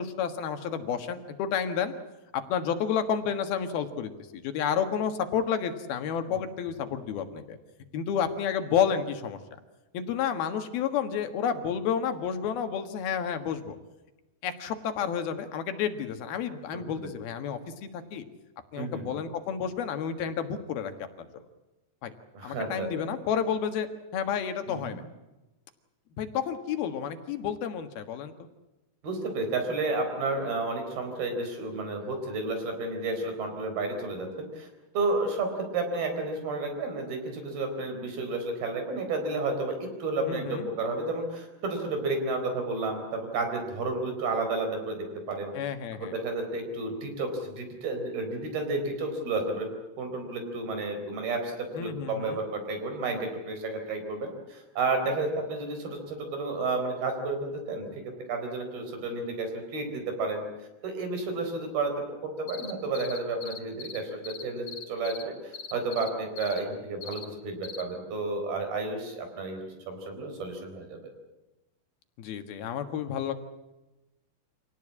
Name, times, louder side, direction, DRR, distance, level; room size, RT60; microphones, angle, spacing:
voice 1, 0.0-1.9 2.3-7.6 7.9-9.4 9.9-13.8 14.4-18.2 18.7-21.1 22.0-22.1 22.4-23.9 24.1-25.0 26.2-28.5 40.3-40.7 45.5-46.1 51.7-52.4 72.2-73.3, left 8 dB, 80° left, 8 dB, 3.4 m, -30 dB
voice 2, 16.7-17.1 18.8-19.2 22.3-22.9 24.7-25.0 29.0-34.7 34.9-45.5 45.9-49.7 50.0-60.4 60.8-71.1, right 3 dB, 80° right, 5 dB, 6.2 m, -31 dB
sound 1, 62.5-64.0 64.2-65.2 65.5-66.1 66.4-66.6 67.0-67.2 67.6-67.8, left 5 dB, 55° left, 3.2 m, -40 dB
26.0 x 17.5 x 8.6 m, 1.0 s
omnidirectional pair, 4.3 m